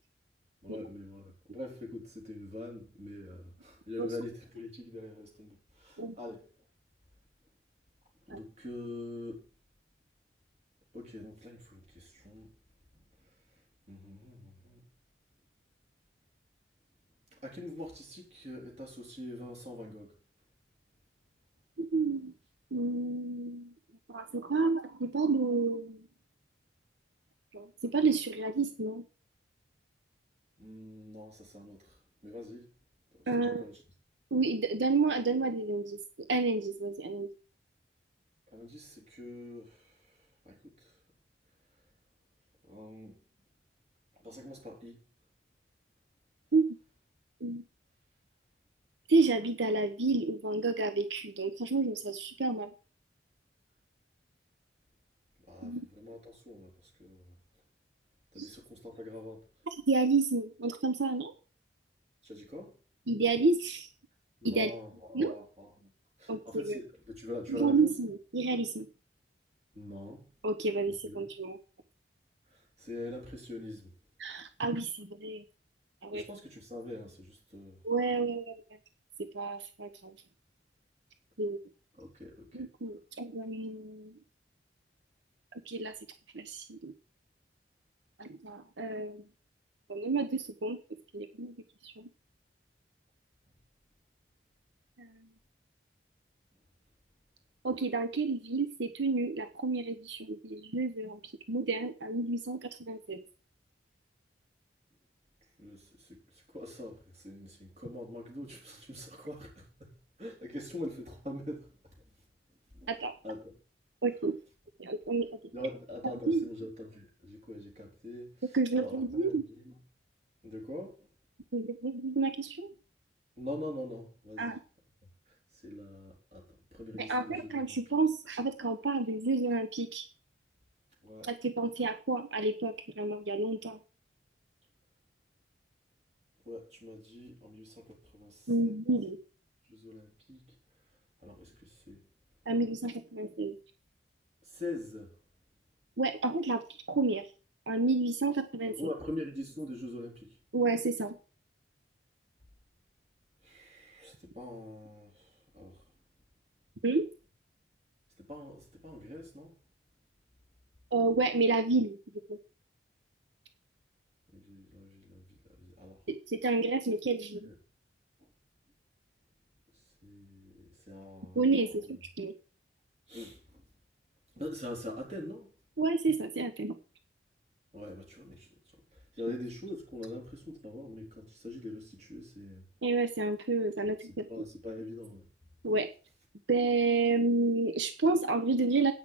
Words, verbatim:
Ouais, ouais. mais voilà. Bref, écoute, c'était une vanne, mais euh, il y a une réalité politique derrière Resting. Allez. Donc, euh... ok, donc là, il me faut une question. Mmh, mmh, mmh. À quel mouvement artistique est associé Vincent Van Gogh? Hum, ah, c'est pas, c'est pas le, genre, c'est pas les surréalistes, non? Hmm, non, ça c'est un autre. Mais vas-y, tente Euh, encore une chance. oui, d- donne-moi, donne-moi des indices. Un indice, vas-y, un indice. Un indice, c'est que... Ah, écoute, euh, bon, ça commence par I. Hum, hum. Tu sais, j'habite à la ville où Van Gogh a vécu, donc franchement, je me sens super mal. Ah, fais vraiment attention, là, parce que t'as des circonstances aggravantes. Idéalisme, un truc comme ça, non? Tu as dit quoi? Idéalisme? Idéalisme, Non, non? ah, ah. En Ok. fait, c'est... Tu vas, tu vas répondre? Irréalisme, irréalisme. Non. Ok, vas-y, Non c'est comme plus. tu veux. C'est l'impressionnisme. Ah oui, c'est vrai. Ah Mais je ouais, pense que tu le savais, hein, c'est juste... euh, ouais, ouais, ouais, ouais. C'est pas, c'est pas grave. Cool. Ok, ok. Cool. Euh, ok, là, c'est trop facile. Attends. Euh, donne-moi deux secondes parce qu'il y a vraiment des questions. Euh, Ok, dans quelle ville s'est tenue la première édition des Jeux olympiques modernes en mille huit cent quatre-vingt-seize? C'est c'est- c'est quoi ça? C'est une, c'est une commande McDo, tu, tu me sors quoi? La question, elle fait trois mètres. Attends, Attends, ok. On est- ok. non, attends, attends, c'est bon, j'ai entendu. J'ai quoi? J'ai capté. Faut que je Alors, la première redise ville. De quoi? Vous avez ma question? Non, non, non, non, vas-y. Ah, C'est la... Attends, première mais en édition des fait, Jeux quand tu Olympiques. penses, en fait, quand on parle des Jeux olympiques, Ouais. ça te fait penser à quoi à l'époque, vraiment, il y a longtemps? Ouais, tu m'as dit en Une mille huit cent quatre-vingt-sept, ville, Jeux Olympiques. Alors, est-ce que c'est en mille huit cent quatre-vingt-seize. seize? Ouais, en fait, la toute première, en Oh, mille huit cent quatre-vingt-sept. la première édition des Jeux Olympiques. Ouais, c'est ça. C'était pas en... Alors, Hmm. c'était pas en... c'était pas en Grèce, non? Euh, ouais, mais la ville, du coup. La ville, la ville, la ville, la ville. Alors, C'est- C'était en Grèce, mais quelle ville? c'est... C'est c'est Tu en... connais, c'est sûr que tu connais. Ah, C'est à, c'est à Athènes, non? Ouais, c'est ça, c'est Athènes. Ouais, bah tu vois, mais je- tu vois, il y a des choses qu'on a l'impression de savoir, mais quand il s'agit de les restituer, c'est Et ouais, c'est un peu, ça notre c'est pas, c'est pas évident, hein. Ouais. Ben, je pense, en vrai de vrai, là,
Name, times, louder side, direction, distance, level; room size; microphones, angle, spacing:
voice 1, 0.6-6.5 8.3-9.4 10.9-12.5 13.2-13.6 13.9-14.9 17.3-20.2 30.6-32.8 33.1-33.8 38.5-41.0 42.6-43.1 44.2-45.0 55.4-57.4 58.3-59.5 62.2-62.8 64.4-65.9 66.2-67.9 69.7-70.3 70.9-71.3 72.5-73.9 76.1-77.8 81.9-82.7 105.6-112.1 112.7-113.6 115.5-119.8 120.4-121.1 123.4-124.6 125.3-128.0 131.0-131.3 136.4-138.7 139.7-140.6 141.2-142.0 144.4-145.1 148.6-150.4 153.4-155.8 158.2-159.6 164.3-166.0 168.2-168.3 169.7-171.4 171.7-171.9 173.1-173.6 174.4-175.5 177.7-182.7 184.0-185.3, left 1 dB, 35° right, 4.2 m, -44 dB
voice 2, 21.8-22.3 22.7-23.7 24.1-26.0 27.5-29.0 33.3-33.6 34.3-36.0 36.3-37.3 46.5-46.6 47.4-47.6 49.1-52.7 55.6-55.9 58.4-58.5 59.9-61.3 63.1-63.9 64.4-64.7 65.1-65.3 66.3-66.8 67.5-68.9 70.4-71.6 74.2-75.4 76.0-76.2 77.8-78.6 79.3-80.1 81.4-81.6 82.5-84.1 85.7-85.9 86.3-86.9 88.2-89.2 89.9-90.8 91.1-91.5 91.8-92.1 95.0-95.1 97.6-101.2 101.5-103.2 112.9-113.1 114.0-114.3 114.8-115.3 116.3-116.4 118.5-119.4 121.5-122.7 124.4-124.6 127.0-130.0 131.2-133.8 138.5-139.2 142.5-143.5 146.0-146.6 146.9-147.3 147.7-148.7 150.5-151.1 156.8-157.1 160.9-162.0 162.3-162.4 166.1-167.5 171.3-172.3 175.8-176.8 182.8-184.3 185.6-185.9 186.5-188.9, right 3 dB, 85° right, 1.0 m, -30 dB
9.3 x 6.3 x 7.6 m
head